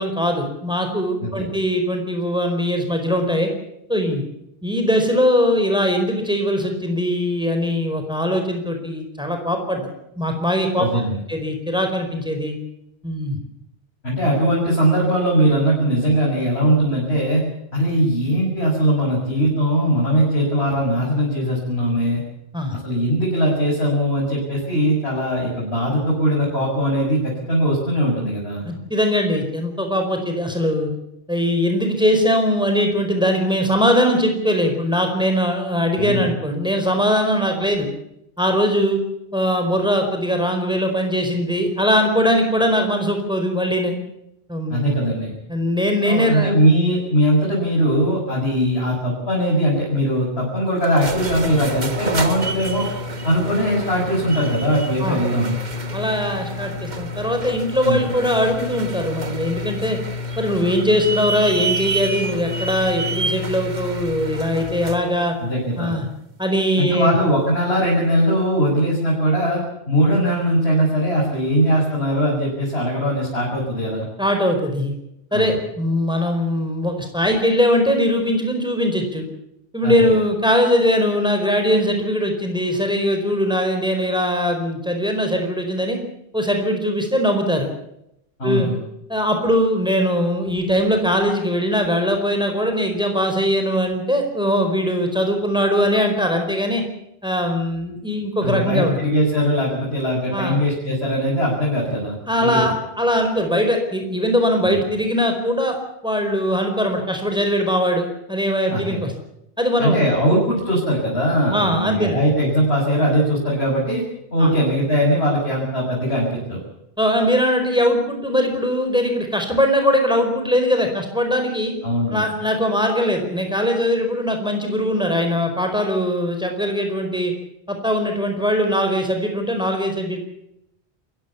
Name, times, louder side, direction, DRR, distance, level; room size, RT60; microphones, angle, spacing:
voice 1, 0.0-3.5 3.9-4.2 4.6-9.9 10.2-11.0 11.3-12.6 13.0-13.4 22.5-22.8 28.6-30.9 31.3-37.9 38.4-39.0 39.3-44.0 44.5-44.9 45.5-46.5 55.0-55.2 55.9-60.0 60.4-65.4 65.8-66.1 66.4-67.2 74.2-74.9 75.3-79.2 79.7-86.0 86.3-87.7 88.4-88.7 89.1-96.8 97.2-99.0 100.3-100.6 102.3-105.8 106.0-109.1 109.6-110.0 111.5-112.2 114.4-114.5 117.0-121.7 122.1-127.3 127.7-130.2, equal, 5° right, 4 dB, 4.7 m, -21 dB
voice 2, 10.8-11.2 14.0-17.4 17.7-22.2 22.7-28.6 36.0-36.3 44.7-45.3 46.1-52.9 53.2-55.6 57.8-58.1 65.4-65.9 66.8-69.6 69.9-74.1 75.3-75.6 79.8-80.1 88.4-88.7 98.4-102.6 104.6-104.8 108.7-109.0 109.8-114.0 114.3-116.6 121.8-122.2, equal, 80° left, -4 dB, 6.9 m, -20 dB
sound 1, 50.8-65.1, equal, 45° right, 1.6 m, -28 dB
28.0 x 16.0 x 7.1 m, 0.83 s
omnidirectional pair, 1.1 m